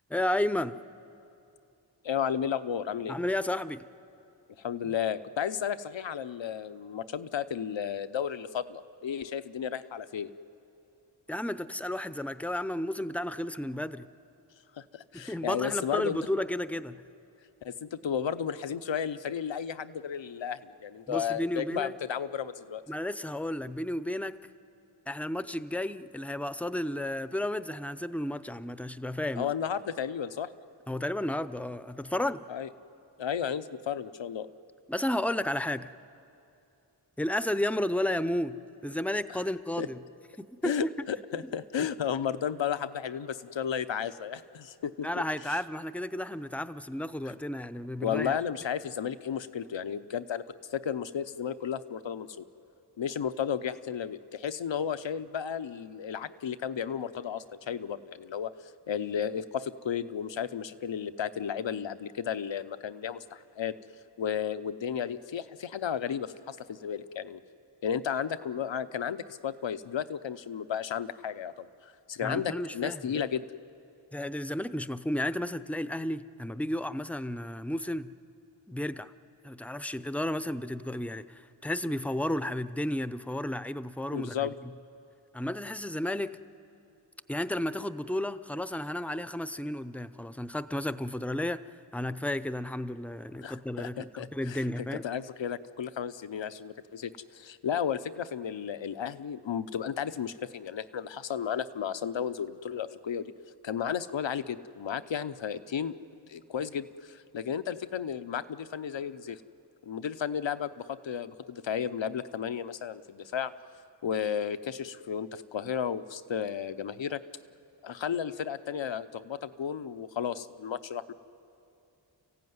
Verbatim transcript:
ايه يا ايمن؟ ايه يا معلم، ايه الاخبار؟ عامل ايه؟ عامل ايه يا صاحبي؟ الحمد لله. كنت عايز اسالك صحيح على الماتشات بتاعت الدوري اللي فاضله، ايه شايف الدنيا رايحه على فين؟ يا عم انت بتسأل واحد زملكاوي، يا عم الموسم بطلنا خلص من بدري. يعني بطل، احنا بس ابطال برضه البطوله كده كده. بس انت بتبقى برضه منحازين شويه للفريق اللي اي حد غير الاهلي، يعني انت بص بيني تلاقيك بقى وبينك، بتدعموا بيراميدز دلوقتي. ما انا لسه هقول لك بيني وبينك، احنا الماتش الجاي اللي هيبقى قصاد البيراميدز احنا هنسيب له الماتش عامه عشان تبقى فاهم. هو النهارده تقريبا صح؟ هو تقريبا النهارده، اه هتتفرج. ايوه. ايوه هننزل نتفرج ان شاء الله. بس انا هقول لك على حاجه، الاسد يمرض ولا يموت، الزمالك قادم قادم. هو مرضان بقى له حبه حلوين، بس ان شاء الله يتعافى يعني. لا لا هيتعافى، ما احنا كده كده احنا بنتعافى، بس بناخد وقتنا يعني والله بنريح. انا مش عارف الزمالك ايه مشكلته، يعني بجد انا كنت فاكر مشكله الزمالك كلها في مرتضى منصور. مش مرتضى وجه حسين لبيب، تحس ان هو شايل بقى ال- العك اللي كان بيعمله مرتضى اصلا، شايله برضه، يعني اللي هو ال- ايقاف القيد ومش عارف المشاكل اللي بتاعت اللعيبه اللي قبل كده اللي ما كان ليها مستحقات و- والدنيا دي في في حاجه غريبه في حاصله في الزمالك يعني. يعني انت عندك كان عندك سكواد كويس، دلوقتي ما كانش ما بقاش عندك حاجه يعتبر، بس كان ما انا عندك مش ناس فاهم، تقيله جدا. ده ده الزمالك مش مفهوم. يعني انت مثلا تلاقي الاهلي لما بيجي يقع مثلا موسم بيرجع، ما بتعرفش الاداره مثلا بتتغ... يعني تحس بيفوروا الحب الدنيا، بيفوروا لعيبه، بيفوروا بالظبط. مدربين. اما انت تحس الزمالك، يعني انت لما تاخد بطوله خلاص انا هنام عليها خمس سنين قدام، خلاص انا خدت مثلا كونفدراليه، انا كفايه كده الحمد لله، يعني كتر كتر الدنيا كنت فاهم. عارف خيرك في كل خمس سنين عشان ما تتحسدش. لا هو الفكره في ان ال- الاهلي بتبقى انت عارف المشكله فين، يعني احنا اللي حصل معانا في مع سان داونز والبطوله الافريقيه ودي كان معانا سكواد عالي جدا ومعاك يعني تيم كويس جدا. لكن انت الفكره ان معاك مدير فني زي الزفت. المدير الفني لعبك بخط بخطه دفاعيه، ملعب لك ثمانيه مثلا في الدفاع وكاشش في وانت في القاهره وسط جماهيرك، خلى الفرقه التانيه تخبطك جون وخلاص الماتش راح.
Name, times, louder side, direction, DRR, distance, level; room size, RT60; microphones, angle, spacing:
voice 1, 0.1-0.8 3.1-3.8 11.3-14.1 15.1-17.0 21.1-21.9 22.9-24.4 25.1-29.5 30.9-32.4 34.9-35.9 37.2-40.0 40.4-40.9 41.3-41.4 41.8-41.9 45.0-48.4 72.2-73.2 74.1-78.1 78.7-79.1 79.4-84.7 85.3-86.4 87.3-91.6 91.9-95.0, left 1 dB, 5° left, 14 dB, 0.6 m, -32 dB
voice 2, 2.0-3.1 4.6-10.3 14.8-16.2 17.6-22.8 29.4-30.5 32.5-32.7 33.2-34.5 39.8-39.9 40.6-45.1 45.5-45.6 48.0-50.4 50.7-52.4 53.0-58.5 58.9-63.7 64.2-67.4 67.8-73.5 84.1-84.6 93.4-103.3 103.6-105.9 106.3-109.4 109.8-113.5 114.0-117.2 117.8-121.1, left 8 dB, 85° left, 12 dB, 0.8 m, -33 dB
30.0 x 15.5 x 9.5 m, 2.7 s
wide cardioid pair, 70°, 44 cm